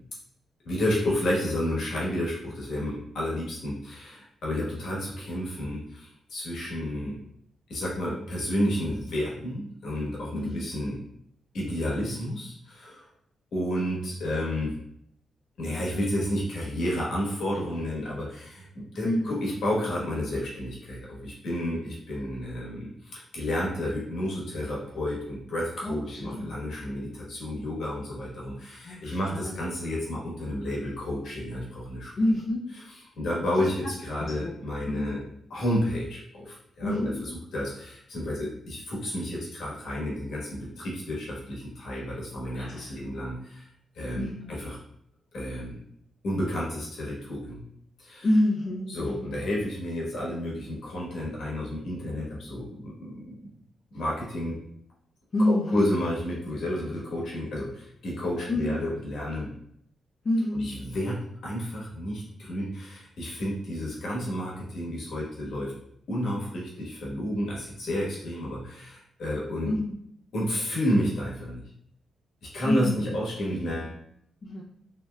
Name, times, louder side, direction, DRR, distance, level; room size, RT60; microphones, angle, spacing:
voice 1, 0.6-7.2 7.7-11.0 11.5-13.1 13.5-14.8 15.6-32.1 32.7-35.2 35.5-43.7 43.9-44.8 45.3-45.8 46.2-47.6 48.0-48.3 48.9-53.3 53.9-54.5 55.4-59.5 60.5-65.7 66.1-69.7 70.3-71.6 72.5-74.0, left 1 dB, 75° left, -4 dB, 1.1 m, -31 dB
voice 2, 10.3-10.6 19.0-19.3 25.8-26.6 28.8-29.6 32.2-32.6 34.2-34.6 34.9-35.1 36.8-37.2 42.5-42.9 44.1-44.5 48.2-49.3 55.3-55.9 58.5-58.7 60.2-60.7 69.7-70.0 72.6-73.2 73.7-73.9 74.4-74.6, left 1 dB, 45° left, -4 dB, 0.5 m, -28 dB
3.2 x 2.8 x 2.2 m, 0.69 s
cardioid pair, 80°, 0 cm